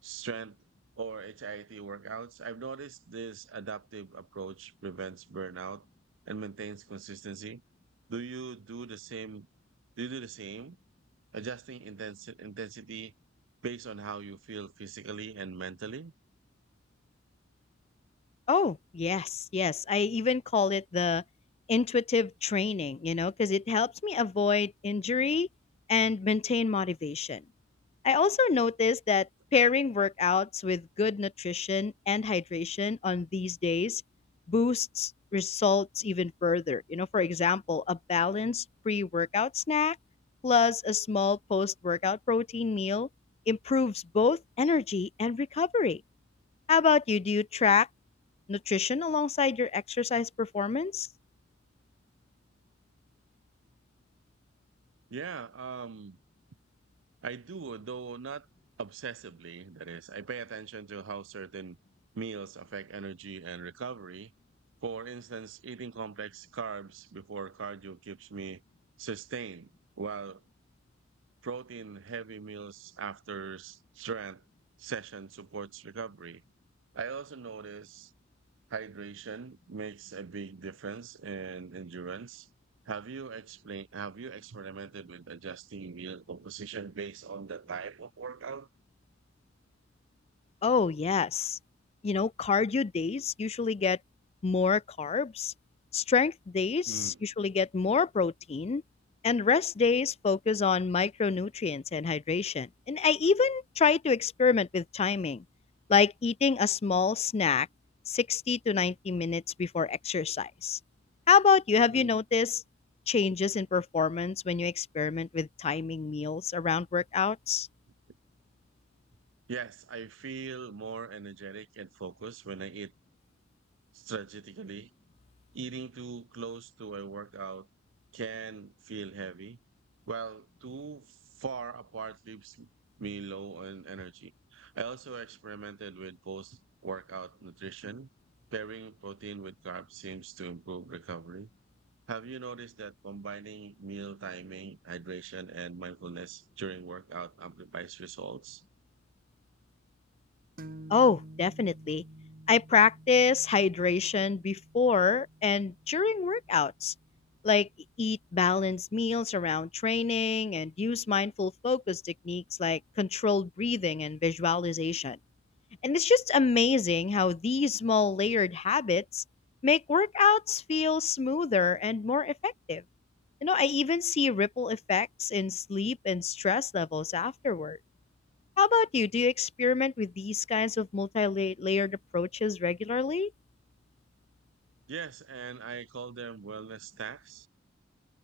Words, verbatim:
strength or H I I T workouts. I've noticed this adaptive approach prevents burnout and maintains consistency. Do you do the same? Do you do the same? Adjusting intensi- intensity based on how you feel physically and mentally? Oh, yes, yes. I even call it the intuitive training, you know, because it helps me avoid injury and maintain motivation. I also noticed that pairing workouts with good nutrition and hydration on these days boosts results even further. You know, for example, a balanced pre workout snack plus a small post workout protein meal improves both energy and recovery. How about you? Do you track nutrition alongside your exercise performance? Yeah, um, I do, though not obsessively. That is, I pay attention to how certain meals affect energy and recovery. For instance, eating complex carbs before cardio keeps me sustained, while protein heavy meals after s- strength session supports recovery. I also notice hydration makes a big difference in endurance. Have you explained have you experimented with adjusting meal composition based on the type of workout? Oh, yes. You know, cardio days usually get more carbs, strength days Mm, usually get more protein, and rest days focus on micronutrients and hydration. And I even try to experiment with timing, like eating a small snack sixty to ninety minutes before exercise. How about you? Have you mm. noticed changes in performance when you experiment with timing meals around workouts? Yes, I feel more energetic and focused when I eat strategically. Eating too close to a workout can feel heavy, while too far apart leaves me low on energy. I also experimented with post workout nutrition. Pairing protein with carbs seems to improve recovery. Have you noticed that combining meal timing, hydration, and mindfulness during workout amplifies results? Oh, definitely. I practice hydration before and during workouts, like eat balanced meals around training and use mindful focus techniques like controlled breathing and visualization. And it's just amazing how these small layered habits make workouts feel smoother and more effective. You know, I even see ripple effects in sleep and stress levels afterward. How about you? Do you experiment with these kinds of multi-layered approaches regularly? Yes, and I call them wellness stacks.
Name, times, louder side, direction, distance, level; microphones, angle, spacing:
voice 1, 0.0-0.6 1.0-5.8 6.3-7.6 8.1-9.5 10.0-10.8 11.3-13.1 13.6-16.1 55.1-56.2 57.2-58.5 58.8-61.8 62.1-64.3 64.8-68.6 69.0-69.7 70.0-70.4 71.4-74.4 74.8-76.4 76.9-78.1 78.7-82.5 82.9-88.7 96.9-97.2 111.9-112.2 119.5-122.9 123.9-124.9 125.5-127.7 128.1-129.6 130.1-132.7 133.0-138.1 138.5-141.5 142.1-148.6 184.9-187.5, right 5 dB, 75° right, 0.6 m, -40 dB
voice 2, 18.5-21.2 21.7-25.5 25.9-27.4 28.0-34.0 34.5-40.0 40.4-43.1 43.5-46.0 46.7-47.9 48.5-51.1 90.6-91.6 92.0-94.0 94.4-95.5 95.9-98.8 99.2-105.4 105.9-107.7 108.1-110.8 111.3-112.6 113.1-117.7 150.9-152.0 152.5-156.9 157.4-157.7 158.0-165.2 165.8-169.2 169.6-172.8 173.4-177.8 178.6-183.3, left 5 dB, 30° left, 0.4 m, -27 dB
sound 1, 150.6-158.1, right 1 dB, 50° right, 2.5 m, -51 dB
head